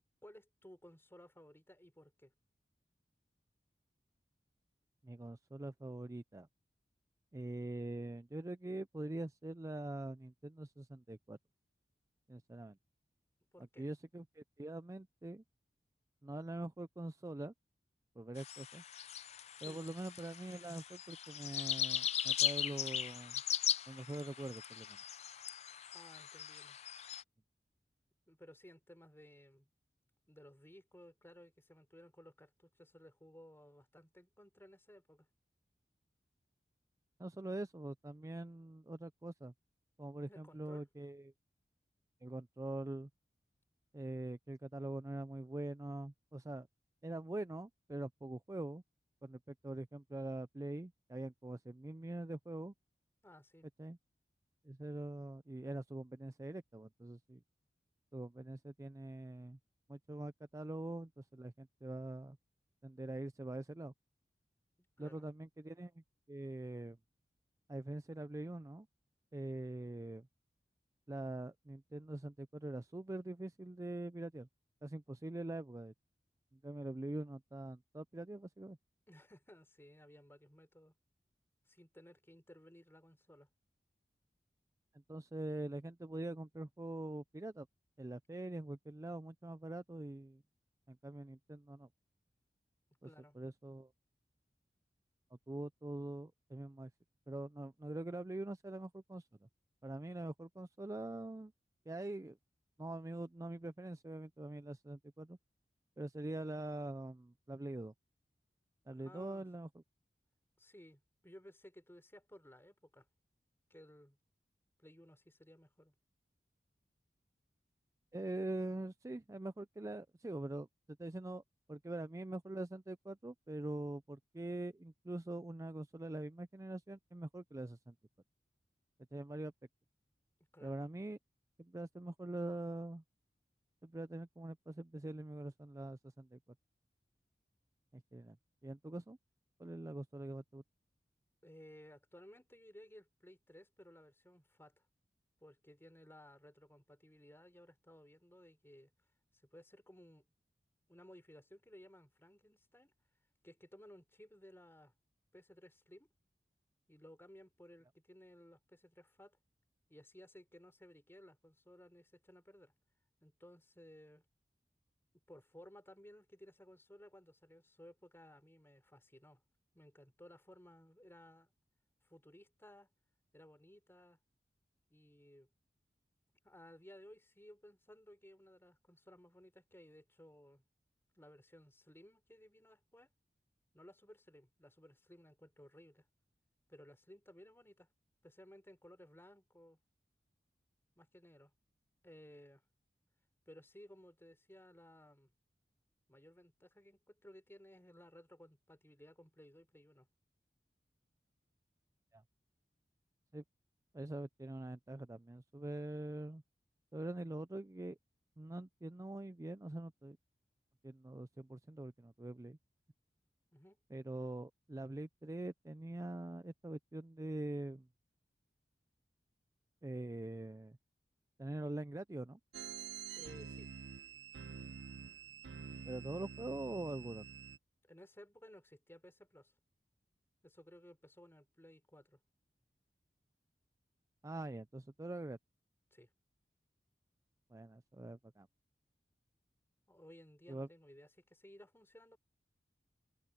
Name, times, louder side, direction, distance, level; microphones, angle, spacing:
voice 1, 0.2-2.3 13.5-13.9 19.6-19.9 25.9-26.8 28.3-29.7 30.3-35.3 40.3-40.9 53.2-53.7 64.8-65.3 79.1-80.9 81.7-83.5 93.0-93.4 108.9-109.5 110.6-113.1 113.7-114.2 114.8-115.9 130.5-130.7 141.4-144.8 145.4-148.9 149.3-150.2 150.9-152.9 153.4-154.9 155.3-156.1 156.9-159.4 159.9-162.7 163.2-164.2 165.3-169.4 169.7-171.5 172.0-172.9 173.3-174.2 174.9-175.5 176.4-180.6 181.2-183.1 183.7-186.1 186.7-187.9 188.2-189.8 191.0-191.5 192.0-192.6 193.5-195.3 196.1-200.1 213.5-213.8 223.2-223.7 227.8-229.5 230.4-232.2 235.9-236.1 239.9-242.2, equal, 15° left, 5.4 m, -59 dB
voice 2, 5.0-6.5 7.3-11.4 12.3-12.8 13.8-15.4 16.2-17.5 18.2-18.8 19.6-23.4 23.9-25.0 37.2-39.5 40.0-41.3 42.2-43.1 43.9-46.7 47.0-48.8 49.2-52.7 53.8-54.0 54.6-57.4 58.1-59.6 59.9-62.4 62.8-63.9 65.0-67.0 67.7-68.9 69.3-70.3 71.1-74.5 74.8-75.9 76.6-78.8 84.9-87.7 88.0-90.4 90.9-91.9 93.0-93.1 93.3-93.9 95.5-96.9 97.3-99.3 99.8-101.5 101.9-102.4 102.8-105.4 106.0-107.9 108.9-109.7 118.1-120.7 121.0-121.4 121.7-127.9 129.1-129.5 130.6-131.2 131.6-133.0 133.8-136.4 137.9-138.4 138.6-139.2 139.6-140.6 202.1-202.2 203.3-203.4 203.9-206.4 206.9-208.0 208.4-210.2 210.8-212.6 213.9-217.9 219.8-220.8 221.4-222.4 225.9-227.2 234.2-235.4 237.5-238.5 240.5-240.7, right 2 dB, 20° right, 0.4 m, -44 dB
sound 1, 18.4-27.2, left 10 dB, 40° left, 0.4 m, -39 dB
sound 2, 222.5-227.6, right 7 dB, 90° right, 0.5 m, -48 dB
head